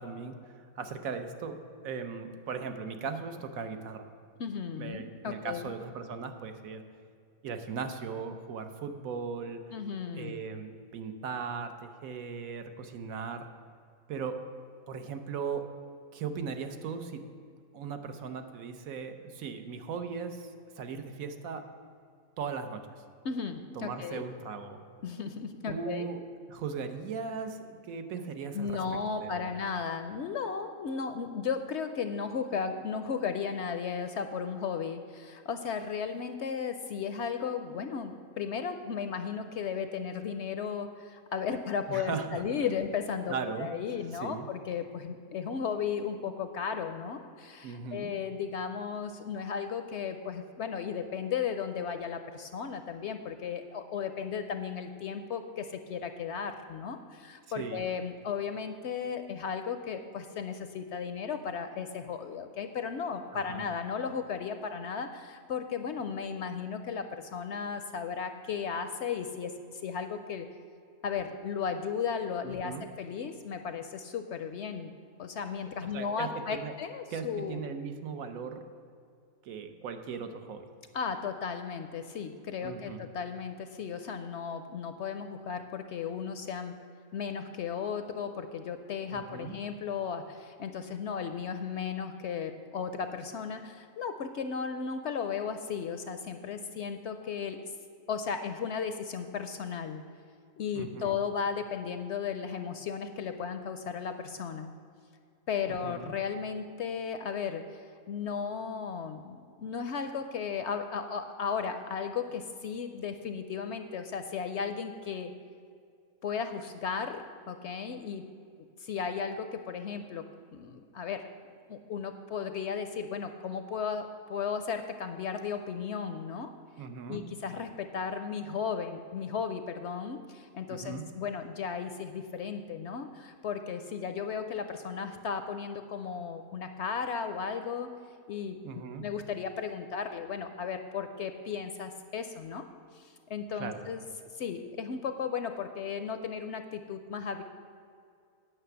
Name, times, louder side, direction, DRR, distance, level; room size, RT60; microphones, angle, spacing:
voice 1, 0.0-1.6 1.8-4.1 4.8-6.8 7.4-9.6 10.1-13.5 14.1-14.4 14.9-15.6 16.1-17.2 17.7-20.5 20.8-21.6 22.4-22.8 23.8-24.8 25.7-28.8 29.2-29.5 41.9-42.7 43.3-43.7 44.2-44.5 47.6-48.1 57.6-57.8 63.5-63.6 72.4-72.9 75.9-76.7 77.1-78.6 79.4-80.7 82.6-83.0 89.1-89.5 100.7-101.1 105.7-106.1 126.8-127.2 130.7-131.1 138.6-139.1 143.5-143.8, right 5 dB, 75° right, 7 dB, 1.2 m, -38 dB
voice 2, 4.4-5.7 9.7-10.4 23.2-24.3 25.0-26.1 28.5-43.3 43.6-70.5 71.0-74.9 75.2-77.6 80.9-86.7 87.1-97.6 98.1-100.0 100.6-104.7 105.5-115.3 116.2-118.3 118.8-120.2 120.5-121.2 121.7-126.5 127.1-137.9 138.3-142.6 142.9-144.0 144.3-147.4, left 6 dB, 65° left, 8 dB, 0.7 m, -35 dB
9.3 x 5.8 x 7.8 m, 2.3 s
omnidirectional pair, 1.5 m